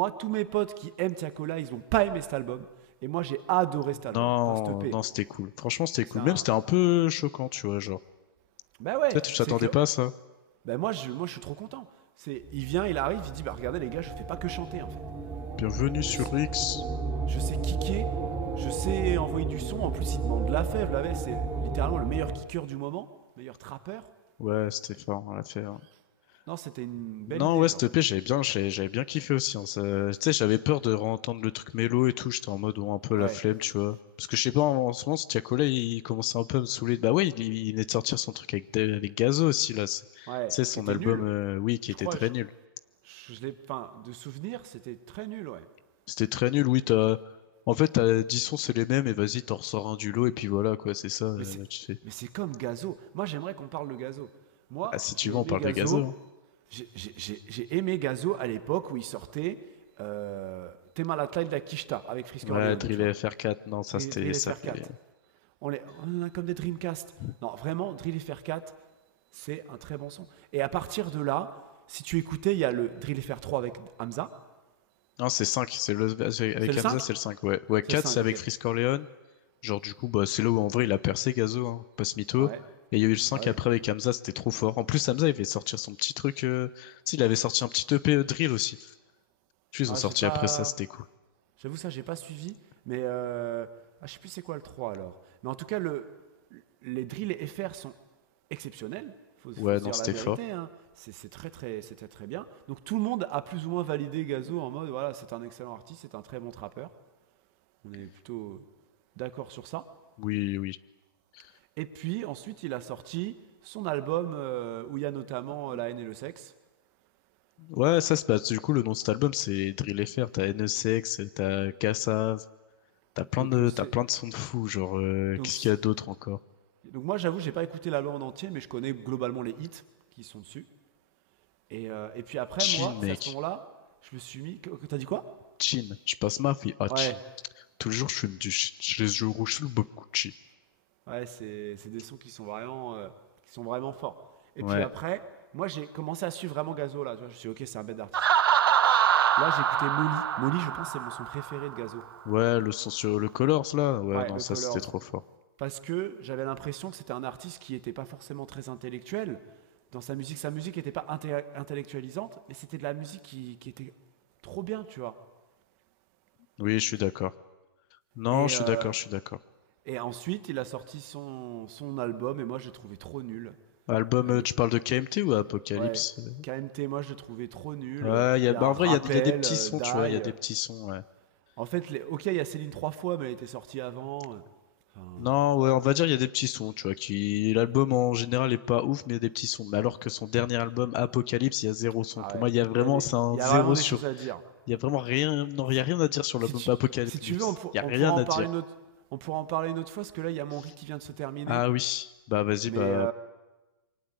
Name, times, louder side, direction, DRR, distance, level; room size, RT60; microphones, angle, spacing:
voice 1, 0.0-2.7 3.0-4.9 6.1-6.4 8.8-9.2 9.4-9.7 10.6-11.9 12.2-15.0 16.1-16.2 17.3-18.1 18.6-23.1 23.4-24.1 26.5-27.7 33.2-33.4 40.3-40.5 40.9-41.2 42.0-42.3 43.1-45.6 51.4-51.6 52.0-54.3 54.7-56.0 56.7-59.6 60.0-63.1 63.9-64.8 65.6-67.0 67.4-68.6 69.3-70.3 70.5-71.5 71.9-74.3 76.6-77.0 77.9-78.2 82.4-82.6 83.3-83.6 89.9-90.7 91.6-92.5 92.9-93.7 94.0-95.1 95.4-96.1 96.5-97.9 98.5-99.1 99.4-100.7 101.0-106.9 107.8-108.6 109.2-109.9 111.8-113.3 113.6-116.5 123.4-123.9 125.4-125.7 126.8-129.8 130.2-130.7 131.7-132.9 133.3-133.6 134.1-135.2 136.9-137.2 141.1-143.1 143.5-144.1 144.6-145.2 145.5-148.3 149.4-152.0 154.1-154.8 155.6-159.4 159.9-163.9 164.4-165.2 168.3-168.9 169.9-173.5 174.3-174.4 175.8-176.0 176.4-180.3 181.6-184.4 185.0-185.3 192.2-192.5 192.8-193.0 193.3-194.4 196.6-196.7 197.1-198.6 199.1-201.6 202.7-203.1, right 16 dB, 40° right, 10 dB, 1.9 m, -33 dB
voice 2, 4.1-8.0 9.2-10.1 15.6-16.8 24.4-25.8 27.3-42.5 46.1-47.2 47.7-52.0 54.9-56.1 62.4-64.8 67.2-67.3 75.2-79.1 79.6-82.5 82.9-88.9 89.7-91.0 99.6-100.4 110.2-110.8 111.3-111.5 117.6-122.4 123.2-126.4 132.6-133.3 135.6-137.1 137.8-140.3 144.6-144.9 152.3-155.1 166.6-167.3 168.2-169.2 173.9-176.4 178.0-181.0 185.2-194.0 194.7-198.4 201.5-203.1, left 16 dB, 35° left, 18 dB, 0.9 m, -27 dB
sound 1, 12.5-22.4, right 4 dB, 15° right, 4.8 m, -32 dB
Laughter, 148.1-151.8, right 9 dB, 70° right, 1.0 m, -25 dB
27.5 x 24.0 x 8.2 m, 1.1 s
hypercardioid pair, 125°, 12 cm